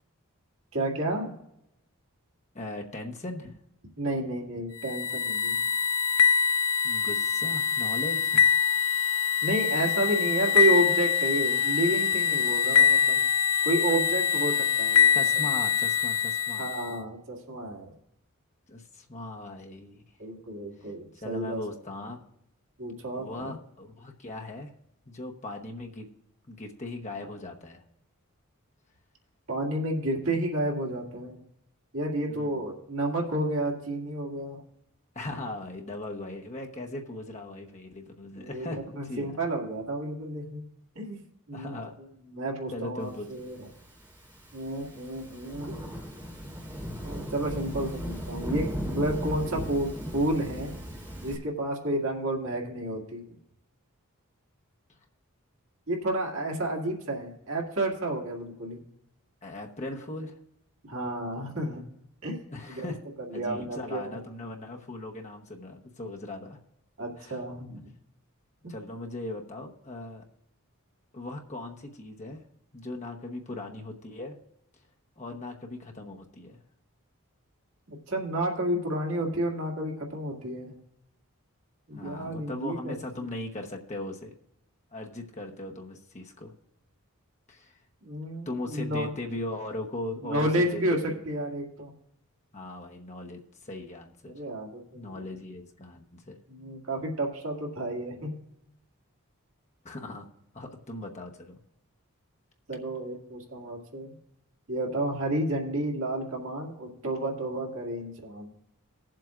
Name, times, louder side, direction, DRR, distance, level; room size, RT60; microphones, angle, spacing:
voice 1, 0.7-1.3 4.0-5.6 9.4-13.2 13.6-15.2 16.6-17.9 20.2-21.6 22.8-23.5 29.5-31.4 31.9-34.6 38.4-38.7 38.9-40.6 41.0-41.2 41.5-41.7 42.2-43.7 44.5-45.9 47.0-50.8 51.2-53.2 55.9-58.8 60.8-61.8 62.2-62.4 62.7-62.9 63.3-64.2 67.0-67.9 68.6-68.7 78.1-80.7 81.9-83.0 88.0-89.1 90.2-91.9 94.3-95.3 96.5-98.3 102.7-104.1 104.7-108.5, right 1 dB, 70° right, 0 dB, 2.2 m, -31 dB
voice 2, 2.5-3.6 6.8-8.5 15.1-16.7 18.7-20.0 20.8-20.9 21.2-22.2 23.1-24.7 25.1-26.1 26.5-27.8 32.3-32.6 35.1-39.4 41.5-42.0 42.7-43.4 59.4-60.4 62.5-63.0 63.3-66.6 67.2-67.4 68.7-70.2 71.1-72.4 72.7-74.4 75.2-76.6 82.0-84.3 84.9-86.5 87.5-87.8 88.5-91.2 92.5-94.4 94.9-96.4 99.8-100.3 100.5-101.6, left 2 dB, 30° left, 1 dB, 1.0 m, -39 dB
sound 1, 4.8-16.9, left 8 dB, 75° left, 0.8 m, -24 dB
Thunderstorm / Rain, 43.6-51.3, equal, 20° right, 2.8 m, -37 dB
19.5 x 7.5 x 2.5 m, 0.79 s
head